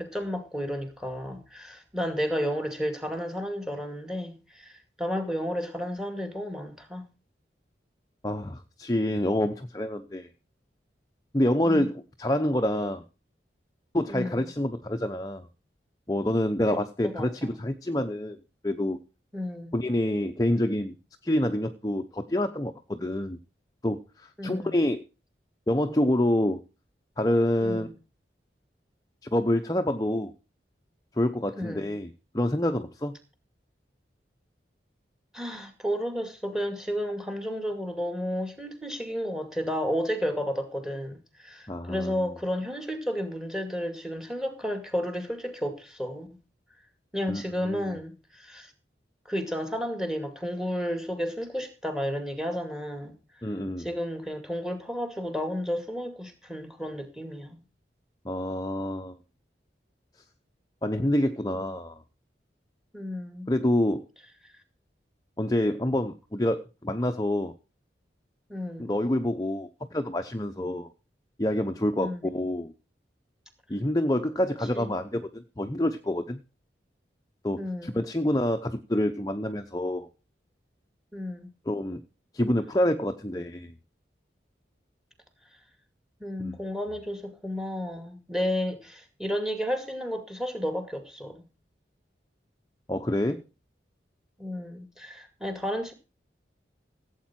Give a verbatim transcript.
백 점 맞고 이러니까 난 내가 영어를 제일 잘하는 사람인 줄 알았는데 나 말고 영어를 잘하는 사람들이 너무 많다. 아, 그치. 영어 엄청 잘했는데. 근데 응, 영어를 잘하는 거랑 또 잘 응, 가르치는 것도 다르잖아. 뭐 너는 내가 봤을 또 때 가르치기도 맞아. 잘했지만은 그래도 응, 본인의 개인적인 스킬이나 능력도 더 뛰어났던 것 같거든. 또 응, 충분히 영어 쪽으로 다른 응, 직업을 찾아봐도 좋을 것 응. 같은데 그런 생각은 없어? 모르겠어. 그냥 지금 감정적으로 너무 힘든 시기인 것 같아. 나 어제 결과 받았거든. 그래서 아, 그런 현실적인 문제들을 지금 생각할 겨를이 솔직히 없어. 그냥 음, 지금은 그 있잖아. 사람들이 막 동굴 속에 숨고 싶다 막 이런 얘기 하잖아. 음, 음. 지금 그냥 동굴 파가지고 나 혼자 숨어 있고 싶은 그런 느낌이야. 아, 많이 힘들겠구나. 음, 그래도 언제 한번 우리가 만나서 좀 더 음, 얼굴 보고 커피라도 마시면서 이야기하면 좋을 것 음. 같고, 이 힘든 걸 끝까지 가져가면 그치? 안 되거든. 더 힘들어질 거거든. 또 주변 음, 친구나 가족들을 좀 만나면서 음, 좀 기분을 풀어야 될 것 같은데, 음, 음, 공감해줘서 고마워. 내 이런 얘기 할 수 있는 것도 사실 너밖에 없어. 어, 그래? 음, 아니, 다른 친,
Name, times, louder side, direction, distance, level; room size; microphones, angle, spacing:
voice 1, 0.0-7.0 11.6-11.9 14.1-14.5 17.1-17.6 19.3-19.7 24.4-24.8 27.6-27.9 31.6-31.9 35.3-46.3 47.1-48.7 49.3-53.1 53.8-57.6 62.9-63.5 68.5-68.8 72.0-72.2 74.7-75.0 77.6-78.0 81.1-81.5 86.2-91.4 94.4-95.9, equal, 5° right, 2.3 m, -32 dB
voice 2, 8.2-10.3 11.3-13.0 13.9-15.5 16.1-18.4 18.6-19.0 19.7-20.9 21.2-23.4 23.8-25.0 25.7-26.6 27.2-27.9 29.3-30.3 31.2-32.1 32.3-33.2 41.7-42.1 47.3-47.8 53.4-53.9 58.2-59.2 60.8-62.0 63.5-64.0 65.4-67.5 68.8-70.9 71.4-72.7 73.7-76.4 77.4-80.1 81.7-82.0 82.3-83.7 86.4-86.5 92.9-93.4, left 1 dB, 20° left, 0.8 m, -27 dB
16.0 x 8.4 x 4.4 m
head